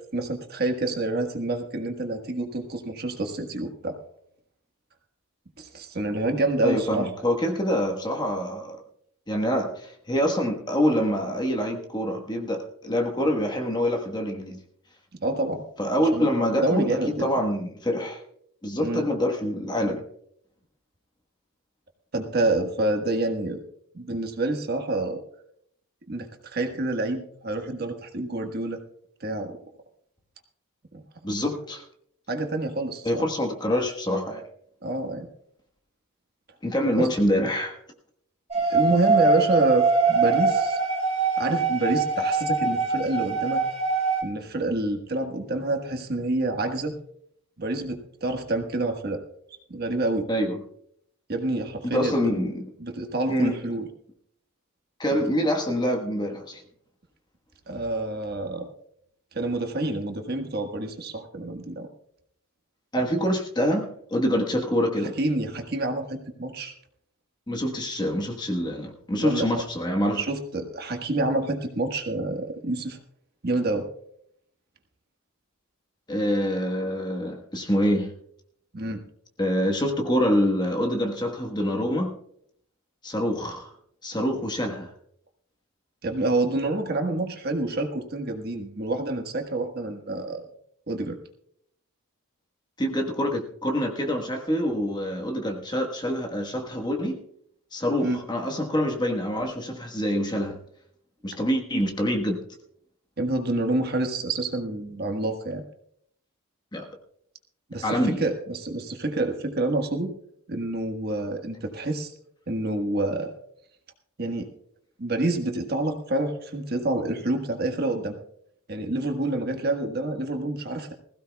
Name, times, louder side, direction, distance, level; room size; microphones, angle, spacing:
voice 1, 0.0-4.0 5.6-7.1 15.2-15.6 16.1-17.3 18.8-19.0 22.1-23.6 23.9-25.2 26.1-28.8 29.2-29.6 30.9-31.0 32.3-33.2 34.8-35.3 37.0-37.1 38.5-40.8 41.4-43.6 44.2-46.9 47.6-49.2 49.7-50.3 51.3-52.2 52.8-53.9 55.1-55.3 57.7-58.7 59.3-61.9 65.2-66.7 69.2-69.5 70.0-73.0 73.4-73.9 78.7-79.0 86.0-90.5 90.9-91.2 98.0-98.2 103.2-105.6 107.7-110.1 110.5-112.1 112.5-113.4 114.2-114.5 115.0-118.1 118.7-120.9, right 2 dB, 45° right, 1.5 m, -28 dB
voice 2, 6.6-8.8 9.3-14.6 15.8-18.2 18.6-20.0 31.2-31.8 33.0-34.4 36.6-37.8 50.3-50.6 51.8-52.7 53.3-53.6 55.0-56.6 62.9-65.2 67.5-70.2 76.1-78.1 79.4-82.2 83.0-83.7 84.0-84.9 92.8-97.2 97.7-100.6 101.2-102.4 106.7-106.9 107.8-108.2, equal, 20° left, 1.3 m, -26 dB
sound 1, 38.5-44.2, right 4 dB, 30° right, 2.0 m, -23 dB
20.5 x 15.5 x 2.3 m
head